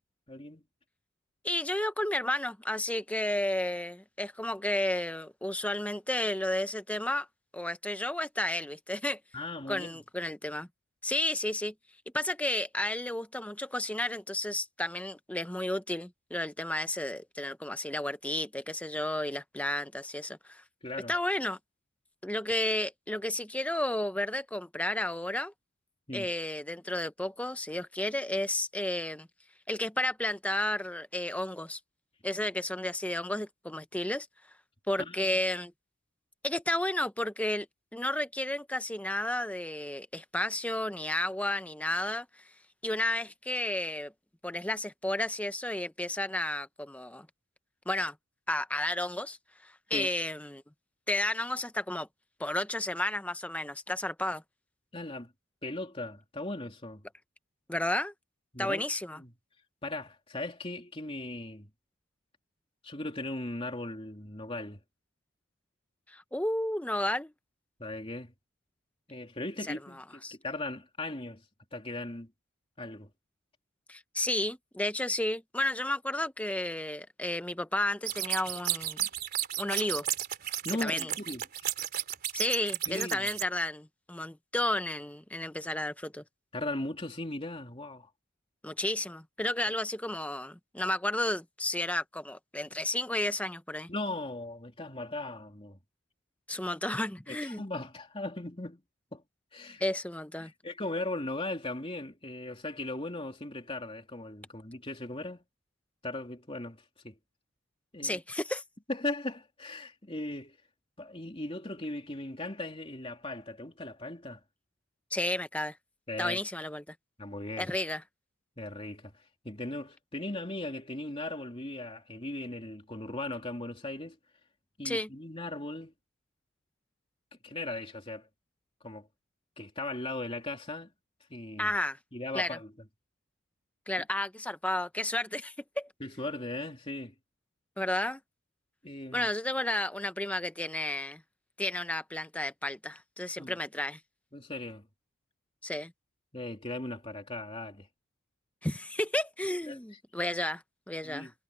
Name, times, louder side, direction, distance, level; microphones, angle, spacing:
voice 1, 0.3-0.6 9.3-10.0 20.8-21.2 26.1-26.3 35.0-35.4 49.9-50.1 54.9-55.3 55.6-57.0 58.5-58.9 59.1-59.3 59.8-61.7 62.8-64.8 67.8-68.3 69.1-71.4 71.7-72.3 72.8-73.1 80.6-81.5 82.9-83.3 86.5-88.1 93.9-95.8 97.3-98.8 99.1-99.2 99.5-99.8 100.4-105.4 106.0-107.2 107.9-108.2 108.9-110.6 111.0-114.4 116.1-116.4 117.2-117.8 118.6-119.1 119.4-124.2 124.8-125.9 127.4-128.3 128.8-129.1 129.6-130.9 131.3-131.7 132.1-132.7 134.0-134.1 136.0-137.1 138.8-139.3 143.4-143.6 144.3-144.9 146.3-147.9 149.7-150.0 151.0-151.3, left 2 dB, 25° left, 3.2 m, -38 dB
voice 2, 1.4-7.3 7.5-9.2 9.7-10.7 11.0-11.7 12.1-20.6 21.1-21.6 22.2-25.5 26.1-29.3 29.7-31.8 32.2-34.3 34.9-35.7 36.4-37.7 37.9-42.4 42.8-44.1 44.4-47.3 47.9-48.1 48.5-49.4 49.6-50.6 51.1-52.1 52.4-54.4 57.7-58.1 58.6-59.2 66.1-67.3 69.7-69.8 70.2-70.4 73.9-79.1 79.6-80.1 80.8-81.1 82.3-86.2 88.6-93.9 96.5-97.6 99.8-100.5 108.0-108.6 115.1-115.8 116.2-116.9 117.6-118.0 124.8-125.1 131.6-132.0 132.3-132.6 133.9-135.9 137.8-138.2 139.1-141.2 141.6-144.0 145.6-145.9 148.6-151.3, left 1 dB, 5° left, 0.7 m, -32 dB
sound 1, 78.0-83.4, right 11 dB, 45° right, 3.8 m, -33 dB
head